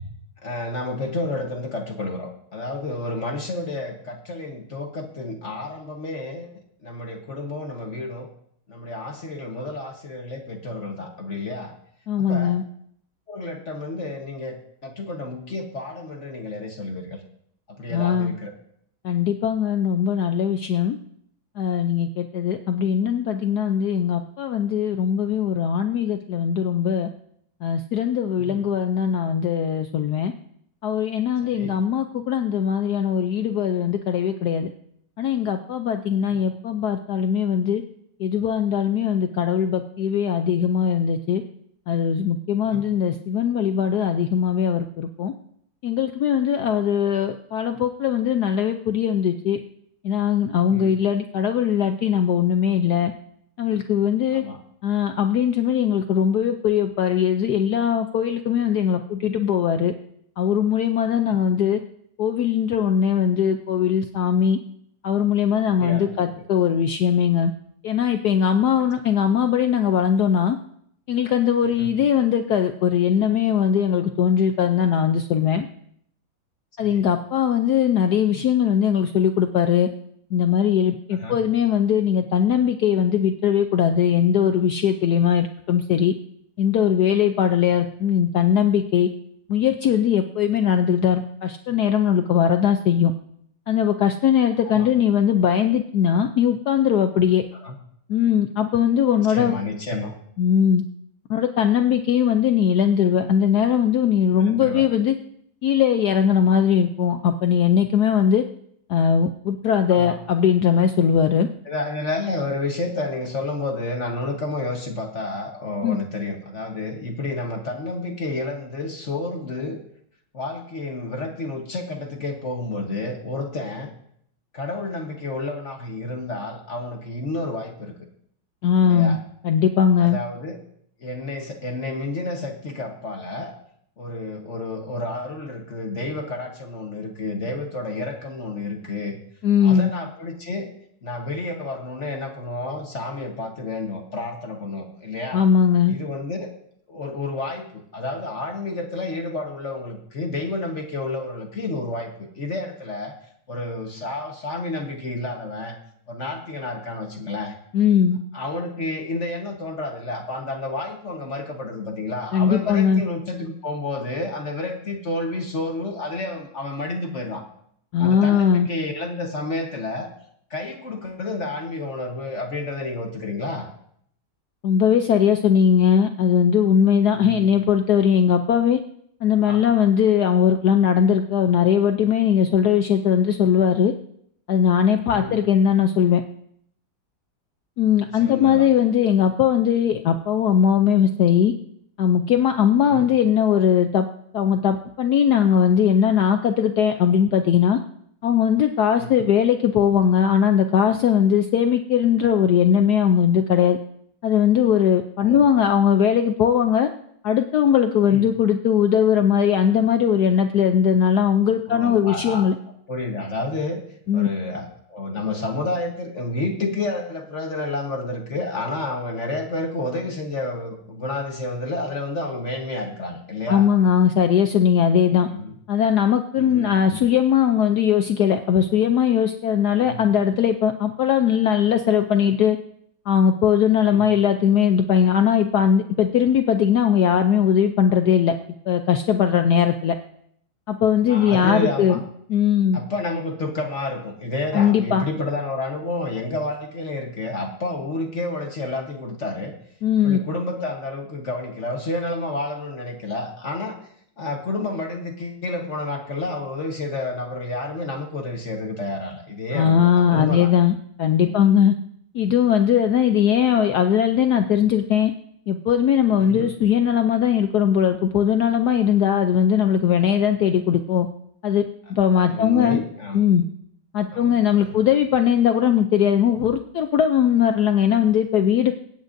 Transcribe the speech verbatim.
அ நாம பெற்றோரிடத்திலிருந்து கற்றுக்கொள்கிறோம். அதாவது ஒரு மனுஷனுடைய கற்றலின் துவக்கத்தின் ஆரம்பமே நம்முடைய குடும்பம், நம்ம வீடும், நம்முடைய ஆசிரியர்கள் முதல் ஆசிரியர்களே பெற்றோர்கள் தான். அப்படி இல்லையா? அப்ப ஆமாங்க. பெற்றோர்களிடம் வந்து நீங்க கற்றுக்கொண்ட முக்கிய பாடம் என்று நீங்கள் எதை சொல்லுவீர்கள்? அப்படி ஆ ஏதாவது இருக்கிறது? கண்டிப்பாங்க. ரொம்ப நல்ல விஷயம். அ நீங்க கேட்டது. அப்படி என்னன்னு பார்த்தீங்கன்னா வந்து, எங்க அப்பா வந்து ரொம்பவே ஒரு ஆன்மீகத்தில வந்து ரொம்ப அ சிறந்து ம்ஹ்ம். விளங்குவாருன்னு தான் நான் வந்து சொல்வேன். அவர் ஏன்னா வந்து சரி. எங்க அம்மாவுக்கு கூட அந்த மாதிரியான ஒரு ஈடுபாடு வந்து கிடையவே கிடையாது. ஆனா எங்க அப்பா பார்த்தீங்கன்னா, ம். எப்ப பார்த்தாலுமே வந்து எதுவா இருந்தாலுமே வந்து கடவுள் பக்தியவே அதிகமா இருந்துச்சு. அது முக்கியமா ம். வந்து இந்த சிவன் வழிபாடு அதிகமாவே அவருக்கு இருக்கும். எங்களுக்குமே வந்து அது காலப்போக்குல வந்து நல்லாவே புரிய வந்துச்சு. ஏன்னா அவங்க ம். இல்லாட்டி கடவுள் இல்லாட்டி நம்ம ஒண்ணுமே இல்ல. நம்மளுக்கு வந்து ஆமா. அ அப்படின்ற மாரி எங்களுக்கு ரொம்பவே புரிய வைப்பாரு. எது எல்லா கோயிலுக்குமே வந்து எங்கள கூட்டிட்டும் போவாரு. அவர் மூலியமா தான் நாங்க வந்து கோவில்ன்ற ஒண்ணே வந்து கோவில், சாமி அவர் மூலியமா நாங்க தெரிய வந்து ஆரம்பிச்சது. கத்துக்க ஒரு விஷயமேங்க. ஏன்னா, இப்ப எங்க அம்மாவன்னு எங்க அம்மா படி நாங்க வளர்ந்தோம்னா, எங்களுக்கு அந்த ஒரு ம்ஹ்ம். இதே வந்திருக்காது. ஒரு எண்ணமே வந்து எங்களுக்கு தோன்றியிருக்காதுன்னு தான் நான் வந்து சொல்வேன். அது சரி. எங்க அப்பா வந்து நெறைய விஷயங்கள் வந்து எங்களுக்கு சொல்லிக் குடுப்பாரு. இந்த மாரி எப் ஆஹா. எப்போதுமே வந்து நீங்க தன்னம்பிக்கைய வந்து விட்டுறவே கூடாது. எந்த ஒரு விஷயத்திலயுமா இருக்கட்டும் சரி, எந்த ஒரு வேலைப்பாடுலயா இருக்கட்டும், இந்த தன்னம்பிக்கை, முயற்சி வந்து எப்போதுமே நடந்துட்டு தான் இருக்கும். கஷ்ட நேரம் நம்மளுக்கு வரதான் செய்யும். அந்த வ கஷ்ட நேரத்த ஆமா. கண்டு நீ வந்து பயந்துட்டீன்னா, நீ உட்காந்துருவ அப்படியே. ஆஹா. ம். அப்ப வந்து உன்னோட நிச்சயமா, நிச்சயமா. ம். உன்னோட தன்னம்பிக்கையும் வந்து நீ இழந்துருவ. அந்த நேரம் வந்து நீ ரொம்பவே இழந்துருவேன். வந்து கீழ இறங்குன மாதிரி இருக்கும். அப்ப நீ என்னைக்குமே வந்து அ உட்றாத ஆமா. அப்படின்ற மாரி சொல்லுவாரு. இத இதுல ஒரு விஷயத்த நீங்க சொல்லும்போது, நான் நுணுக்கமா யோசிச்சு பார்த்தா, ஒ ம். ஒண்ணு தெரியும். அதாவது இப்படி நம்ம தன்னம்பிக்கை இழந்து, சோர்ந்து, வாழ்க்கையின் விரக்தியின் உச்சக்கட்டத்துக்கே போகும்போது, ஒருத்தன் கடவுள் நம்பிக்கை உள்ளவனாக இருந்தால், அவனுக்கு இன்னொரு வாய்ப்பு இருக்கு. ஆ. இல்லையா? கண்டிப்பாங்க. அதாவது என்னை ச என்னை மிஞ்சின சக்திக்கு அப்பால, ஒரு ஒரு ஒரு அருள் இருக்கு. தெய்வ கடாட்சம்னு ஒண்ணு இருக்கு. தெய்வத்தோட இரக்கம்னு ஒண்ணு இருக்கு. அத ம். நான் பிடிச்சு, நான் வெளிய வரணும்னு என்ன பண்ணுவோம்? சாமிய பார்த்து வேண்டுவோம். பிரார்த்தனை பண்ணுவோம். இல்லையா? ஆமாங்க. இது வந்து ஒரு ஒரு வாய்ப்பு. அதாவது ஆன்மீகத்தில ஈடுபாடு உள்ளவங்களுக்கு, தெய்வ நம்பிக்கை உள்ளவர்களுக்கு இது ஒரு வாய்ப்பு. இதே இடத்துல ஒரு சா சாமி நம்பிக்கை இல்லாதவன், ஒரு நாத்திகனா இருக்கான்னு வச்சுக்கங்களேன். ம். அவனுக்கு இந்த எண்ணம் தோன்றாதுல்ல. அப்ப அந்த அந்த வாய்ப்பு அங்க மறுக்கப்பட்டிருக்கு பார்த்தீங்களா? அவன் கண்டிப்பாங்க. விரக்தியின் உச்சத்துக்கு போம்போது, அந்த விரக்தி, தோல்வி, சோர்வு அதிலே அவன் அவன் மடிந்து போயிடுறான். அந்த ஆ. தன்னம்பிக்கையை இழந்த சமயத்துல, கை குடுக்குறது இந்த ஆன்மீக உணர்வு அப்படின்றத நீங்க ஒத்துக்கிறீங்களா? ரொம்பவே சரியா சொன்னீங்க. அது வந்து உண்மைதான். ம். என்னைய பொறுத்தவரையும் எங்க அப்பாவே அந்த ஆ. மாரிலாம் வந்து அவருக்குலாம் நடந்திருக்கு. அவர் நெறைய வாட்டியுமே நீங்க சொல்ற விஷயத்த வந்து சொல்லுவாரு. அது நானே ம். பார்த்துருக்கேன்னு தான் நான் சொல்வேன். ம். அந்த மாதிரி சிறந்ததுதான். வந்து எங்க அப்பா வந்து அப்பாவும், அம்மாவுமே சரி, அ முக்கியமா அம்மா ம்ஹ்ம். வந்து என்ன ஒரு தப் அவங்க தப்பு பண்ணி நாங்க வந்து என்ன நான் கத்துக்கிட்டேன் அப்படின்னு பார்த்தீங்கன்னா, அவங்க வந்து காசு ம். வேலைக்கு போவாங்க. ஆனா, அந்த காச வந்து சேமிக்கிறன்ற ஒரு எண்ணமே அவங்க வந்து கிடையாது. அத வந்து ஒரு ஓ! பண்ணுவாங்க. அவங்க வேலைக்கு போவாங்க. அடுத்தவங்களுக்கு வந்து ம். குடுத்து உதவுற மாரி, அந்த மாரி ஒரு எண்ணத்துல இருந்ததுனால, ஓ! அவங்களுக்கான ஒரு அ அ விஷயங்கள் புரியுது. அதாவது ம். ஒரு ஓ நம்ம சமுதாயத்திற்கு வீட்டுக்கு அதுல பிரயோஜனம் இல்லாம இருந்திருக்கு. ஆனா, அவங்க நெறைய பேருக்கு உதவி செஞ்ச குணாதிசயம் வந்துல, அதுல வந்து அவங்க மேன்மையா இருக்கிறாங்க. இல்லையா? ஆமாங்க. ஆ சரியா சொன்னீங்க. அதேதான். ம். அதான் நமக்குன்னு ம்ஹ்ம். அ ம். சுயமா அவங்க வந்து யோசிக்கல. அப்ப சுயமா யோசிக்காதனால, ம். அந்த இடத்துல இப்ப அப்பலாம் நல் நல்லா செலவு பண்ணிட்டு, அவங்க பொது நலமா ம். எல்லாத்துக்குமே இருந்துப்பாய்ங்க. ஆனா, இப்ப அந்த இப்ப திரும்பி பார்த்தீங்கன்னா, அவங்க யாருமே உதவி பண்றதே இல்ல. இப்ப கஷ்டப்படுற நேரத்துல. அப்ப வந்து அ இது அது யாருக்கு? ஆமா. ம். அப்ப நமக்கு துக்கமா இருக்கும். இதேதான். கண்டிப்பா. இப்படிப்பட்டதான ஒரு அனுபவம் எங்க வாழ்க்கையிலும் இருக்கு. அப்பா ஊருக்கே உழைச்சு எல்லாத்தையும் குடுத்தாரு. பட் ம். குடும்பத்த அந்த அளவுக்கு கவனிக்கல. அவர் சுயநலமா வாழணும்னு நினைக்கல. ஆனா, அ குடும்பம் மடிந்து கீழ போன நாட்கள்ல அவர் உதவி செய்த நபர்கள் யாருமே நமக்கு உதவி செய்யறதுக்கு தயாரா இல்ல. இதே ஆ அனுபவம் தான். உண்மதான். அதேதான். கண்டிப்பாங்க. இதுவும் வந்து அதான் இது ஏன் அதுலருந்தே நான் தெரிஞ்சுக்கிட்டேன். எப்போதுமே நம்ம வந்து ம்ஹ்ம். சுயநலமா தான் இருக்கணும் போல இருக்கு. பொதுநலமா இருந்தா, அது வந்து நம்மளுக்கு வினைய தான் தேடி குடுக்கும். அது இப்ப அது மத்தவங்க உண்மை. ஆம், ம். மத்தவங்க ஆமா. நம்மளுக்கு உதவி பண்ணியிருந்தா கூட நமக்கு தெரியாதுங்க. ஒருத்தர் கூட முன் வரலங்க. ஏன்னா வந்து இப்ப வீடு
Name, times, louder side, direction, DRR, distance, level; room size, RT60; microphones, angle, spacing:
voice 1, 0.4-8.3 8.7-11.7 12.2-12.6 13.3-17.2 17.7-18.5 28.4-28.7 31.4-31.8 36.2-36.4 42.7-42.8 46.6-46.7 50.7-50.9 54.3-54.6 61.3-61.4 65.8-66.4 68.8-68.9 71.6-71.9 76.8-77.0 81.1-81.4 87.7-87.8 94.6-94.9 97.6-97.7 99.3-100.1 104.4-104.9 109.9-110.2 111.6-119.8 120.3-123.9 124.5-127.9 128.8-129.2 130.0-130.6 131.0-133.5 134.0-139.1 139.6-140.7 141.0-145.5 145.9-146.6 146.9-153.1 153.5-155.8 156.1-157.6 158.3-167.4 168.0-170.1 170.5-173.7 177.2-177.5 179.4-179.7 185.1-185.4 188.2-188.7 192.9-193.1 199.0-199.3 205.2-205.4 208.1-208.3 211.7-212.5 212.9-213.8 214.1-223.7 225.2-225.5 226.4-226.8 229.7-230.1 233.9-234.1 241.1-242.0 242.7-249.5 250.0-253.8 254.2-260.5 261.2-261.5 266.2-266.5 272.1-273.2 274.1-274.9, left 2 dB, 40° left, 3 dB, 1.2 m, -30 dB
voice 2, 12.1-12.6 17.9-18.3 19.0-21.0 21.6-27.1 27.6-30.3 30.8-34.7 35.2-37.8 38.2-41.4 41.9-45.3 45.8-49.6 50.0-53.1 53.6-54.4 54.8-59.9 60.4-61.8 62.2-64.6 65.0-67.5 67.8-70.6 71.1-75.7 76.8-79.9 80.3-86.1 86.6-89.1 89.5-93.1 93.7-97.4 98.1-99.5 100.4-100.8 101.3-105.1 105.6-108.4 108.9-111.5 115.8-116.0 128.6-129.2 129.4-130.2 139.4-139.9 145.3-145.9 157.7-158.2 162.3-163.0 167.9-168.7 174.6-178.8 179.2-183.9 184.5-186.2 187.8-191.5 192.0-194.1 194.3-197.8 198.2-203.8 204.2-206.9 207.2-212.5 214.1-214.3 223.5-225.3 225.7-232.6 233.1-238.3 238.7-240.0 240.7-242.0 242.3-242.8 244.5-245.0 249.8-250.2 259.5-261.7 262.1-265.1 265.5-271.1 271.4-271.6 271.9-272.8 273.1-273.4 273.9-278.7, left 8 dB, 75° left, 7 dB, 0.9 m, -19 dB
24.0 x 9.0 x 2.6 m, 0.69 s
omnidirectional pair, 2.3 m